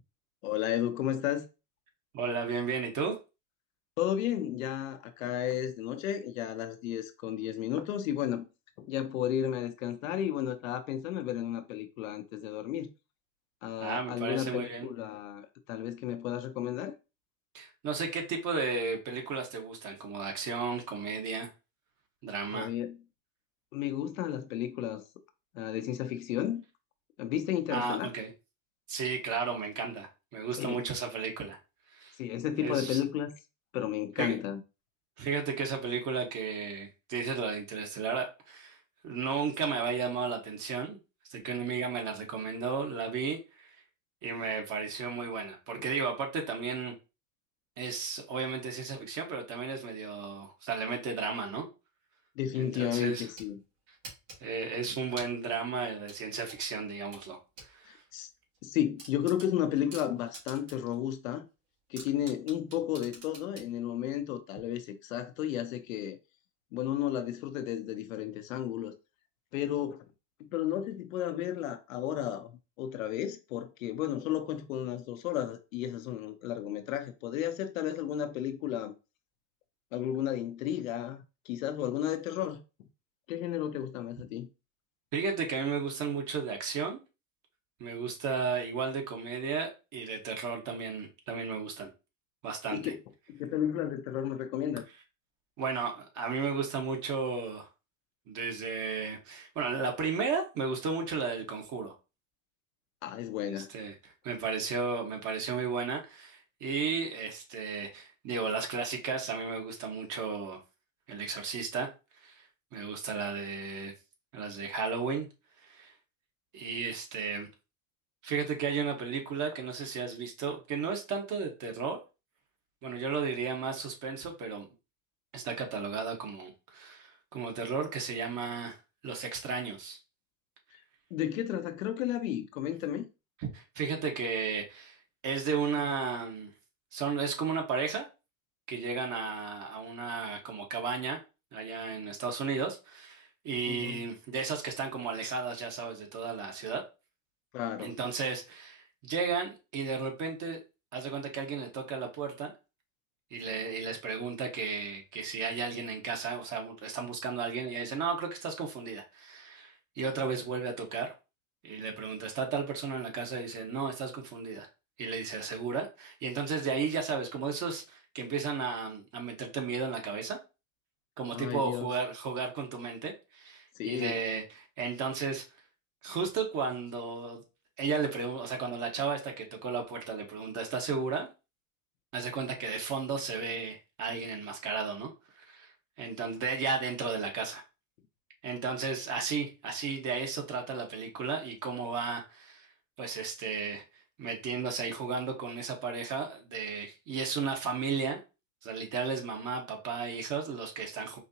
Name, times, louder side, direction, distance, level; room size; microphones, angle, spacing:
voice 1, 0.4-1.4 4.0-8.5 8.8-12.9 13.6-16.9 22.5-23.0 23.7-25.0 25.5-26.6 27.2-28.1 30.5-30.9 32.2-33.3 33.7-34.6 45.8-45.9 52.4-53.6 57.9-58.3 58.6-61.4 61.9-66.2 66.7-69.0 69.5-70.0 70.4-78.9 79.9-82.9 83.3-84.5 92.7-93.0 93.3-94.8 103.0-103.7 131.1-133.1 143.7-144.0 147.5-147.9 171.3-171.9 173.8-174.2, left 11 dB, 85° left, 0.8 m, -33 dB
voice 2, 2.1-3.2 13.8-14.9 17.5-21.5 22.2-22.7 27.7-28.3 28.9-31.6 31.9-32.2 32.6-33.0 34.2-34.4 35.2-38.8 39.0-41.0 41.3-43.7 44.2-46.9 47.8-51.7 52.6-53.3 54.4-57.4 57.6-58.0 85.1-87.0 87.8-91.9 92.4-92.9 95.6-97.7 98.3-101.9 103.5-103.9 104.2-110.6 111.1-111.9 112.2-112.3 112.7-113.9 114.3-115.3 115.6-115.9 116.5-117.5 118.2-122.0 122.8-124.7 125.3-128.8 129.0-130.0 133.4-135.0 135.2-136.5 136.9-138.0 138.7-141.2 141.5-146.8 147.8-150.6 150.9-152.5 153.3-161.1 161.6-164.7 165.0-170.4 171.2-175.4 176.0-177.4 177.8-181.3 182.1-185.1 185.4-185.7 186.0-187.6 188.4-192.7 193.0-193.8 194.2-198.2 198.6-201.2, right 5 dB, 50° right, 1.5 m, -34 dB
sound 1, 53.1-53.5 54.0-55.4 56.1-57.7 58.1-58.2 58.5-58.6 59.0-60.9 61.3-61.4 62.0-63.7, right 3 dB, 70° right, 2.4 m, -46 dB
4.8 x 2.8 x 2.8 m
supercardioid pair, 100°, 40 cm